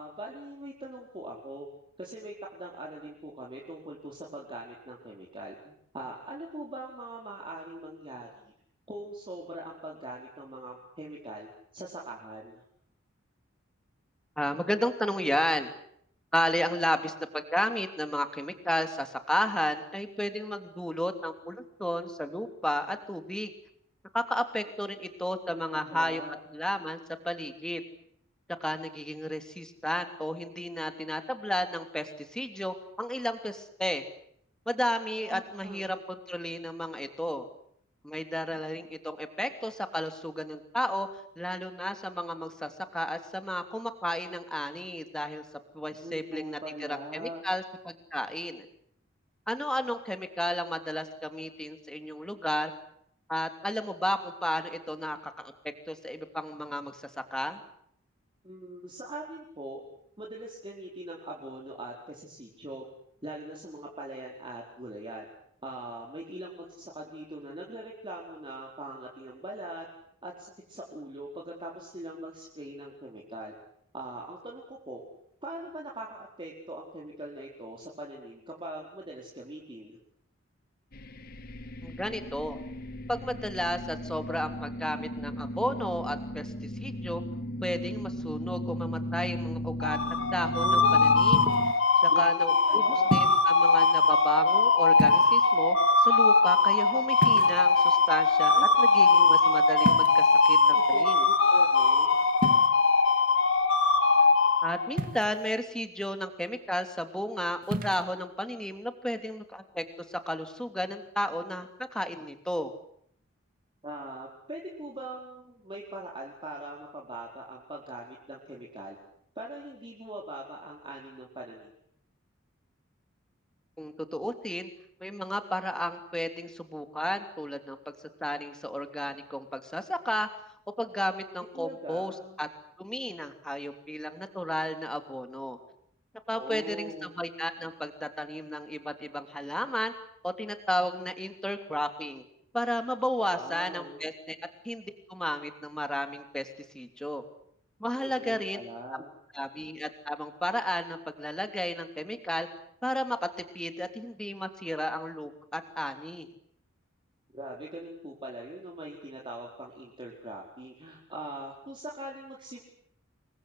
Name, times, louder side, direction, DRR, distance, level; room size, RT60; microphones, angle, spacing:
voice 1, 0.0-1.7 2.0-8.3 8.9-11.5 11.7-12.6 25.5-25.6 25.9-26.4 35.2-35.9 46.0-47.5 58.4-59.8 60.2-62.8 63.2-65.2 65.6-69.8 70.2-73.5 73.9-75.0 75.4-80.0 90.6-91.2 92.1-92.3 92.6-93.1 98.5-98.6 100.6-102.2 113.8-119.0 119.3-121.7 131.5-132.4 136.3-137.1 143.3-144.0 148.0-149.1 157.3-162.6, right 1 dB, 25° right, -1 dB, 4.8 m, -42 dB
voice 2, 14.4-15.7 16.3-23.5 24.1-26.2 26.5-27.0 27.2-27.8 28.6-34.0 34.7-37.4 38.0-41.1 41.4-45.4 45.7-46.6 46.9-48.7 49.5-52.7 53.3-55.5 55.9-57.0 57.3-57.6 81.8-82.6 83.1-87.2 87.6-90.0 90.3-91.5 92.0-98.5 98.8-101.2 104.6-112.7 123.8-124.7 125.0-127.8 128.2-130.3 130.8-132.1 132.4-132.5 132.8-135.6 136.3-139.9 140.2-142.2 142.5-144.4 144.6-146.5 146.7-147.2 147.8-148.6 149.3-152.5 152.8-156.3, equal, 5° left, 7 dB, 3.0 m, -33 dB
sound 1, 80.9-91.7, equal, 50° left, 1.9 m, -36 dB
sound 2, 89.8-105.1, left 4 dB, 75° left, 2.5 m, -21 dB
sound 3, 91.3-91.8 93.1-93.5 94.9-95.6 97.2-97.9 99.8-100.4 102.4-102.7 105.0-105.5 107.6-108.0, right 1 dB, 45° right, 2.4 m, -31 dB
28.5 x 23.0 x 8.4 m, 0.69 s
head